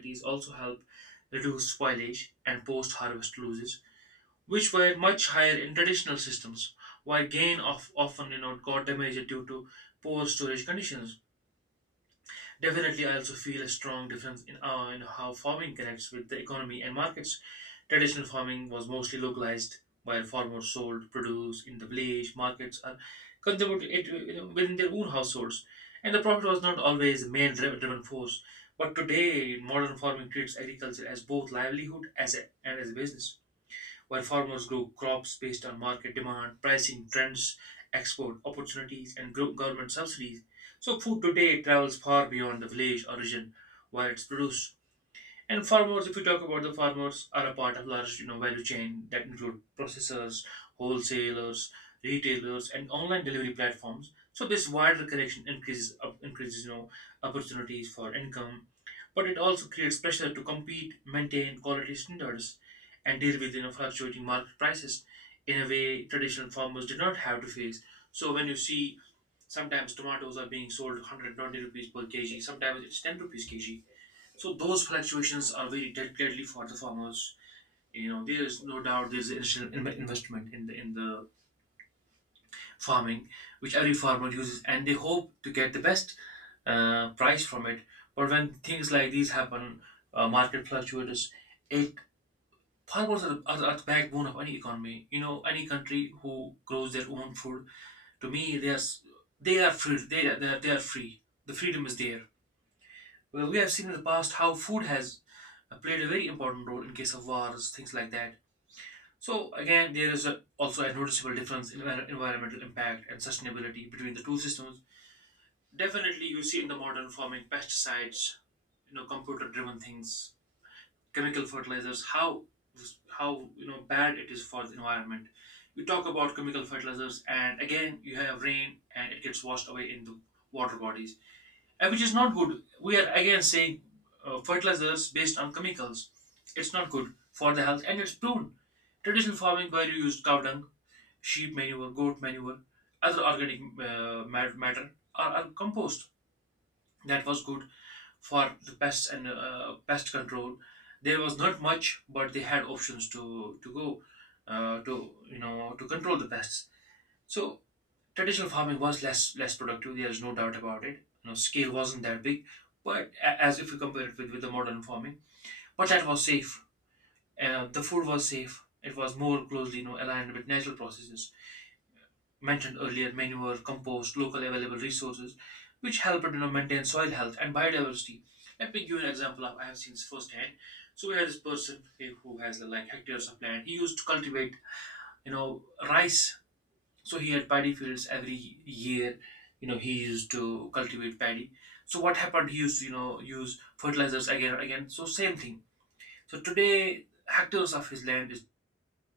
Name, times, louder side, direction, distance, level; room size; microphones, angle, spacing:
voice 1, 0.0-3.7 4.5-11.1 12.3-19.8 20.0-33.3 33.7-44.7 45.1-54.1 54.3-58.6 58.9-62.8 63.0-68.9 69.5-73.8 74.3-77.6 77.9-81.2 82.5-91.4 91.7-91.9 92.9-99.0 99.4-101.1 101.5-102.2 102.9-105.6 105.8-108.3 108.7-114.7 115.7-118.3 118.9-120.3 120.7-120.8 121.1-122.4 122.7-130.2 130.5-131.4 131.8-133.7 134.2-136.0 136.5-137.1 137.4-138.5 139.0-140.6 141.2-142.6 143.0-144.9 145.1-146.0 147.0-156.6 157.3-157.5 158.2-160.9 161.2-162.6 162.8-165.1 165.4-166.6 167.4-171.7 172.4-186.4 187.0-195.5 196.0-197.0 197.3-198.4, right 1 dB, 45° right, 1.1 m, -32 dB
3.1 x 2.4 x 2.2 m
head